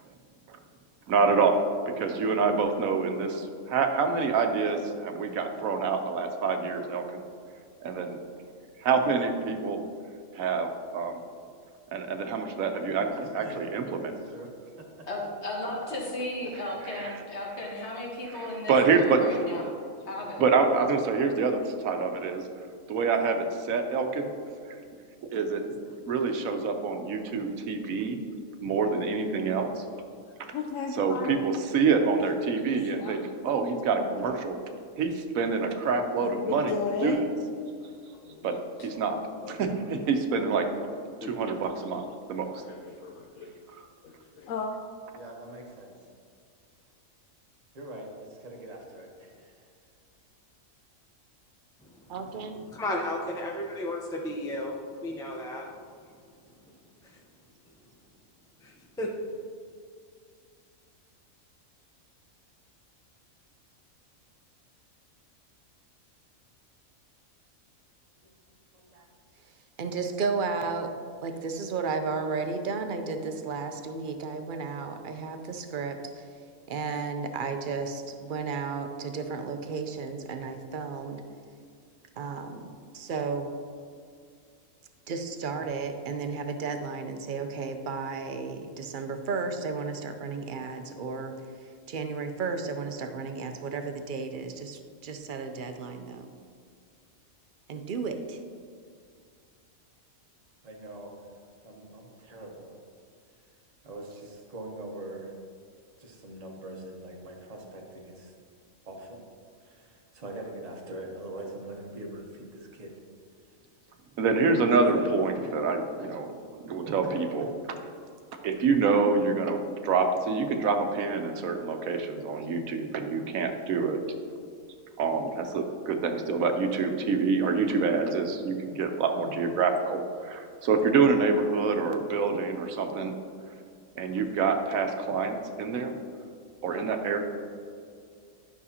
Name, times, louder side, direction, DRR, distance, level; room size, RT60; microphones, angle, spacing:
voice 1, 1.1-1.6 2.0-7.2 7.8-8.2 8.8-9.8 10.3-11.2 11.9-14.1 16.8-17.2 18.3-19.4 20.4-22.4 22.9-24.3 25.3-25.6 26.1-28.2 28.6-29.8 31.0-34.6 35.0-36.7 37.0-37.2 38.4-38.5 38.8-39.2 39.5-40.6 41.3-42.0 42.3-42.5 114.2-116.3 116.6-117.5 118.4-124.0 125.0-133.1 134.0-135.9 136.6-137.2, right 4 dB, 85° right, 5 dB, 1.2 m, -26 dB
voice 2, 13.2-14.5 14.8-15.1 45.1-45.9 47.7-49.7 68.2-68.3 68.7-69.1 100.6-101.2 101.6-102.8 103.8-105.4 106.0-108.3 108.8-109.2 109.6-113.0 114.8-115.5 116.0-116.1 116.8-117.5, right 1 dB, 35° right, 0 dB, 1.0 m, -43 dB
voice 3, 15.0-19.7 20.1-20.4, left 1 dB, 55° left, -2 dB, 1.7 m, -35 dB
voice 4, 30.5-31.3 32.9-33.2 33.6-34.2 36.2-37.2 37.7-38.6 39.4-39.6 41.2-41.5 42.0-43.6 44.0-44.7, left 5 dB, 75° left, 1 dB, 1.0 m, -36 dB
voice 5, 52.1-52.6 69.8-70.9 71.2-76.3 76.7-81.2 82.2-83.5 85.1-91.3 91.6-96.3 97.7-98.4, right 4 dB, 55° right, 6 dB, 0.6 m, -33 dB
voice 6, 52.7-54.7 55.0-55.7 57.0-57.2 58.6-59.1, left 1 dB, 5° left, -1 dB, 0.5 m, -33 dB
11.0 x 5.8 x 2.8 m, 2.3 s
omnidirectional pair, 1.4 m